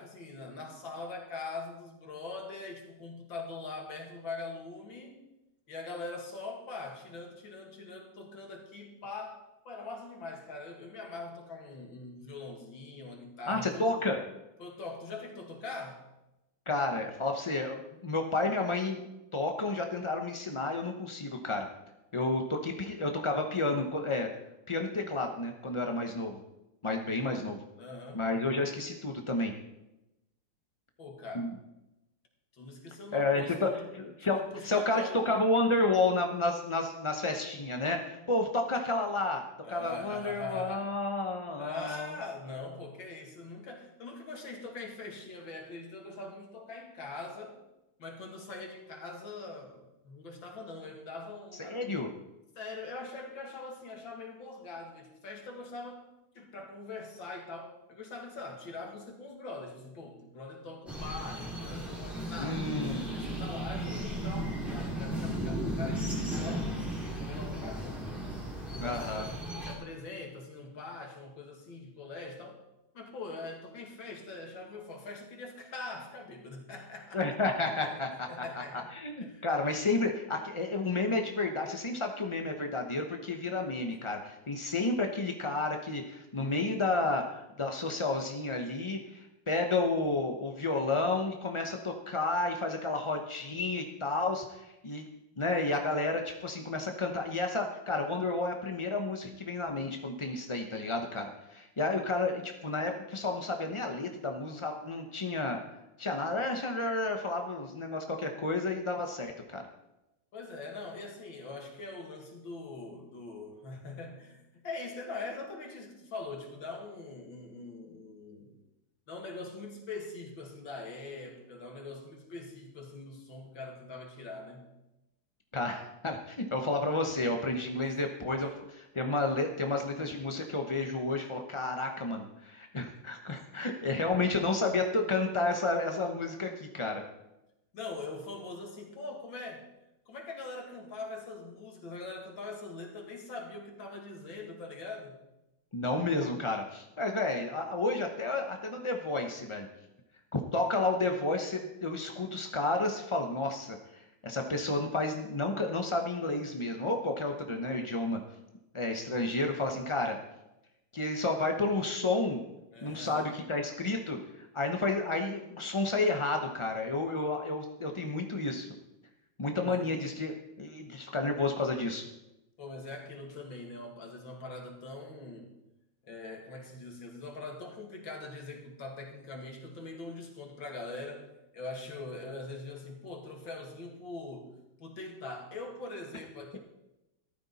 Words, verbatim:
Assim, na, na sala da casa dos brother, aí, tipo, o computador lá aberto no vagalume, e a galera só, pá, tirando, tirando, tirando, tocando aqui, pá. Pô, era massa demais, cara. Eu, eu me amarro tocar um, um violãozinho, uma guitarra. Ah, você toca? Eu toco. Tu já tentou tocar? Cara, fala pra você, meu pai e minha mãe tocam, já tentaram me ensinar e eu não consigo, cara. Eu toquei, pi- eu tocava piano, é, piano e teclado, né, quando eu era mais novo, mais, bem mais novo. Aham. Mas eu já esqueci tudo também. Pô, cara, tu não esqueceu não, É, pô. você, Se tá- for, você se é, for o você é o cara que tocava o Wonderwall na- nas, nas, nas festinhas, né? Pô, toca aquela lá, tocava Wonderwall. Ah, não, pô, que é isso? Eu nunca, eu nunca gostei de tocar em festinha, velho. Acredito, eu gostava muito de tocar em casa, mas quando eu saía de casa, não gostava não, velho. Dava um. ah, Sério? Sério, eu achava porque eu achava assim, eu achava meio morgado, velho. Tipo, festa eu gostava, tipo, pra conversar e tal. Eu gostava de, sei lá, tirar a música com os brothers. Tipo assim, pô, o brother toca um baixo, o brother toca uma guitarra. Hum, Aí você tá lá, e tal, aham. se apresenta, assim, num pátio, uma coisa assim, de colégio e tal. Mas, pô, eu toquei em festa, achava meu foco. Festa eu queria ficar, ficar bêbado. Cara, mas sempre. aque- é- é- O meme é de verdade. Você sempre sabe que o meme é verdadeiro porque vira meme, cara. Tem sempre aquele cara que, no meio da, da socialzinha ali, pega o, o violão e começa a tocar e faz aquela rodinha e tal. E, né, e a galera, tipo assim, começa a cantar. E essa, cara, Wonderwall é a primeira música que vem na mente quando tem isso daí, tá ligado, cara? E aí o cara, e, tipo, na época o pessoal não sabia nem a letra da música, sabe? Não tinha. Tinha nada, falava uns negócios qualquer coisa e dava certo, cara. Pois é, não, e assim, eu acho que é o lance do, do... É isso, né? Não, é exatamente isso que tu falou, tipo, dá um, um, um- dá um negócio muito específico, assim, da época, dá um negócio muito específico, assim, do som que o cara tentava tirar, né? Cara, eu vou falar pra você, eu aprendi inglês depois, eu, tem uma, le- tem umas letras de música que eu vejo hoje e falo, caraca, mano, é, realmente eu não sabia to- cantar essa, essa música aqui, cara. Não, é o famoso assim, pô, como é, como é que a galera cantava essas músicas, a galera cantava essas letras, nem sabia o que tava dizendo, tá ligado? Não mesmo, cara. Mas, velho, a- hoje até, até no The Voice, velho. Toca lá o The Voice, eu escuto os caras e falo, nossa, essa pessoa não faz, não, ca- não sabe inglês mesmo, ou qualquer outro, né, idioma é, estrangeiro, fala assim, cara, que ele só vai pelo som, não sabe o Aham. que tá escrito, aí não faz, aí o som sai errado, cara. Eu, eu, eu, eu tenho muito isso, muita Mas, mania de, de, de ficar nervoso por causa disso. pô, mas é aquilo também, né? Uma- às vezes uma parada tão é, como é que se diz assim? Às vezes é uma parada tão complicada de executar tecnicamente que eu também dou um desconto pra galera. Eu acho, eu às vezes digo assim, pô, troféuzinho por, por tentar. Eu, por exemplo, aqui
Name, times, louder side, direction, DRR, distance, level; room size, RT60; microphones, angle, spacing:
voice 1, 0.0-5.2 5.7-13.9 14.6-16.1 27.8-28.2 31.0-31.5 32.5-33.8 34.4-35.4 39.6-40.9 41.6-47.6 48.0-52.0 52.6-56.1 56.4-62.8 63.1-72.6 72.9-77.2 77.7-78.9 79.2-79.6 110.3-118.6 119.1-124.7 137.7-139.7 140.1-145.2 162.7-163.3 169.5-169.9 172.6-175.5 176.0-186.6, left 3 dB, 80° left, 2 dB, 2.7 m, -43 dB
voice 2, 13.5-14.2 16.7-19.0 19.3-21.7 22.1-24.3 24.7-26.4 26.8-27.6 28.1-29.5 31.3-31.5 33.1-39.4 39.7-42.1 51.6-52.1 62.4-63.1 68.8-69.2 77.1-78.3 78.5-95.0 95.4-105.6 106.0-109.7 125.5-137.0 145.7-149.7 150.3-158.2 158.7-160.2 160.9-162.4 162.8-168.7 169.4-172.0, left 2 dB, 40° left, 3 dB, 0.4 m, -31 dB
sound 1, 60.9-69.7, right 1 dB, ahead, 2.7 m, -35 dB
14.5 x 12.5 x 4.1 m, 0.93 s
omnidirectional pair, 2.1 m